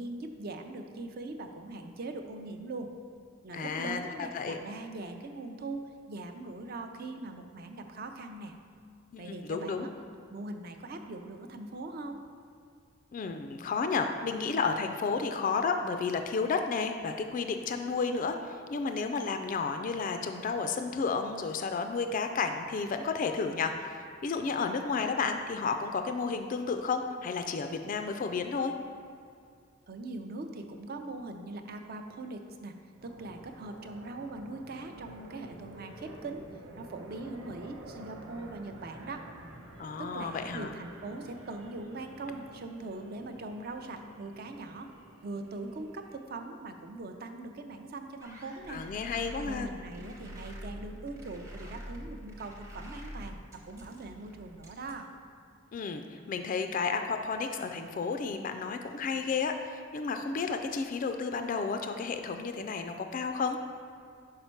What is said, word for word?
giúp giảm được chi phí và cũng hạn chế được ô nhiễm luôn. Lợi ích lớn À, á ra nha là vậy. đa dạng cái nguồn thu, giảm rủi ro khi mà một mảng gặp khó khăn nè. Vậy thì Ừm, theo đúng, bạn á, đúng. mô hình này có áp dụng được ở thành phố không? Ừm, khó nhở. Mình nghĩ là ở thành phố thì khó đó, bởi vì là thiếu đất nè và cái quy định chăn nuôi nữa. Nhưng mà nếu mà làm nhỏ như là trồng rau ở sân thượng rồi sau đó nuôi cá cảnh thì vẫn có thể thử nhở. Ví dụ như ở nước ngoài đó bạn thì họ cũng có cái mô hình tương tự không? Hay là chỉ ở Việt Nam mới phổ biến thôi? Ở nhiều nước thì cũng có mô hình như là aquaponics nè, tức là kết hợp trồng rau và nuôi cá trong một cái hệ tuần hoàn khép kín. Nó phổ biến ở Mỹ, Singapore và Nhật Bản đó. Tức là Ồ, vậy hả? nhiều thành phố sẽ tận dụng ban công, sân thượng để mà trồng rau sạch, nuôi cá nhỏ, vừa tự cung cấp thực phẩm mà cũng vừa tăng được cái mảng xanh cho thành phố nè. À, nghe hay quá Cái mô ha. hình này á thì ngày càng được ưa chuộng vì đáp ứng được nhu cầu thực phẩm an toàn và cũng bảo vệ môi trường nữa đó. Ừm, mình thấy cái aquaponics ở thành phố thì bạn nói cũng hay ghê á. Nhưng mà không biết là cái chi phí đầu tư ban đầu á, cho cái hệ thống như thế này nó có cao không?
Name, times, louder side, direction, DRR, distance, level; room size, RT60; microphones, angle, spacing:
voice 1, 0.0-2.9 3.4-8.5 9.2-9.9 10.3-12.2 29.9-32.7 33.0-36.5 36.8-39.2 40.0-44.9 45.2-48.8 49.4-53.4 53.6-55.1, right 2 dB, 50° right, 6 dB, 0.5 m, -41 dB
voice 2, 3.5-4.6 9.1-9.9 13.1-28.7 39.8-40.7 48.7-49.7 55.7-63.6, left 5 dB, 45° left, 6 dB, 0.3 m, -32 dB
sound 1, 33.0-46.2, right 1 dB, 85° right, 0.8 m, -50 dB
sound 2, 48.2-54.9, equal, 15° right, 0.8 m, -45 dB
5.6 x 5.2 x 4.4 m, 2.3 s
head